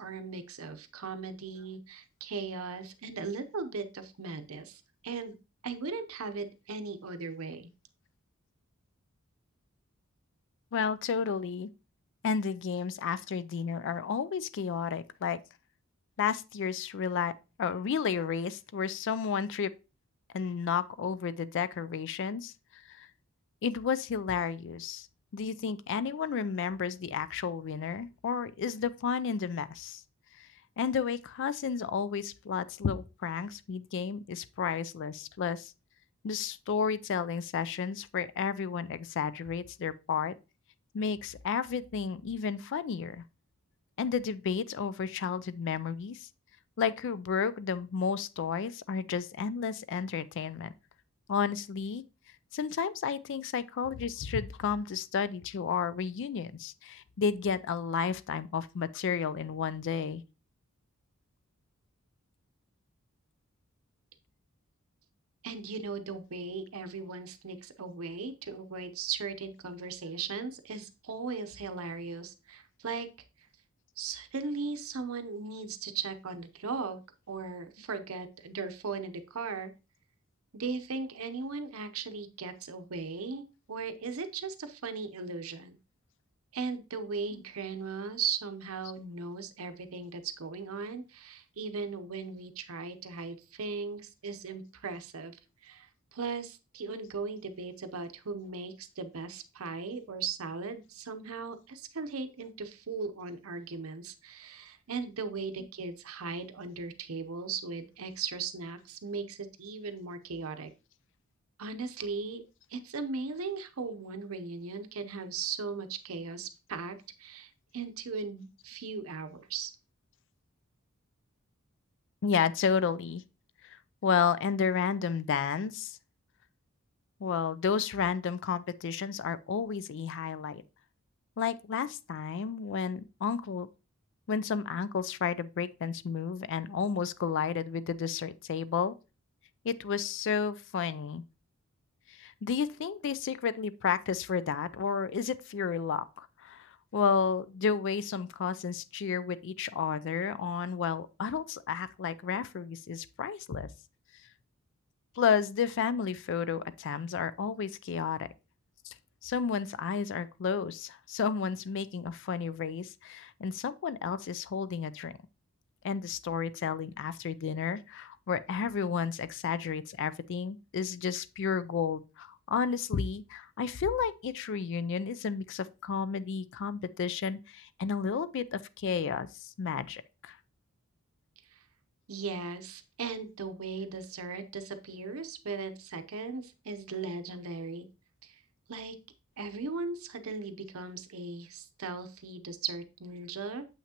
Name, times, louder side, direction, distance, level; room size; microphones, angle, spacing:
voice 1, 0.0-5.3 5.6-7.7 65.4-73.1 74.0-77.0 77.3-79.7 80.5-83.4 83.7-85.8 86.5-110.7 111.6-112.4 112.7-119.7 181.5-181.6 182.1-187.9 188.2-188.4 188.7-189.0 189.4-193.7, right 4 dB, 75° right, 0.7 m, -38 dB
voice 2, 10.7-11.7 12.2-15.4 16.2-17.3 17.6-19.7 20.3-22.5 22.9-23.1 23.6-25.1 25.3-30.0 30.4-30.5 30.8-35.7 36.2-40.3 40.9-43.2 44.0-46.3 46.8-50.7 51.3-52.0 52.5-60.2 87.3-87.4 122.2-123.2 124.0-126.0 127.2-130.6 131.4-133.7 134.3-138.9 139.6-141.2 142.1-153.7 155.2-158.3 158.8-158.9 159.2-165.1 165.8-180.4, left 6 dB, 60° left, 0.4 m, -32 dB
7.2 x 5.8 x 2.8 m
head